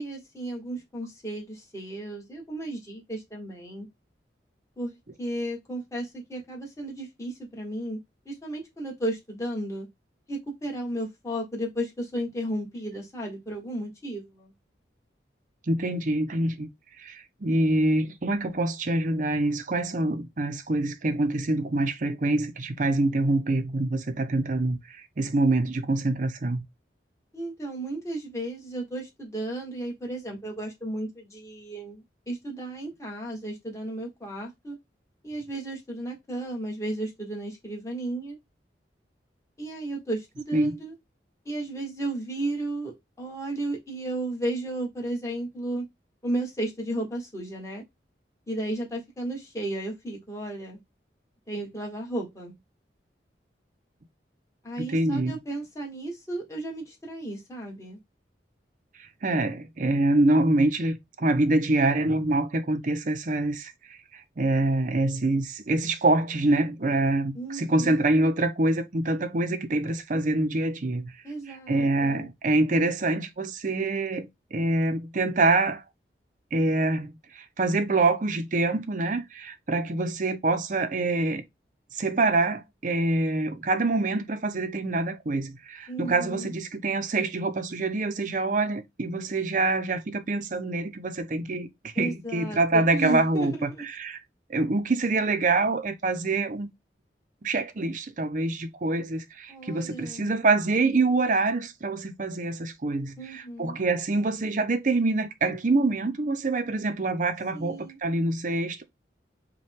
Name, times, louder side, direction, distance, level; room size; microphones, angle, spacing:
voice 1, 0.0-3.9 4.8-8.0 8.2-9.9 10.3-14.5 27.3-34.8 35.2-38.4 39.6-40.9 41.4-45.8 46.2-47.8 48.5-50.8 51.5-52.5 54.6-58.0 67.3-68.0 71.2-72.3 85.9-86.5 91.9-93.9 99.5-100.3 103.2-103.8 107.5-108.0, right 1 dB, 15° left, 1.5 m, -34 dB
voice 2, 15.7-16.7 17.0-26.6 40.5-40.8 54.8-55.4 59.2-63.7 64.1-71.1 71.5-75.8 76.5-81.4 81.9-94.2 94.5-96.7 97.4-108.8, right 2 dB, 45° right, 0.6 m, -25 dB
5.3 x 2.3 x 3.5 m
head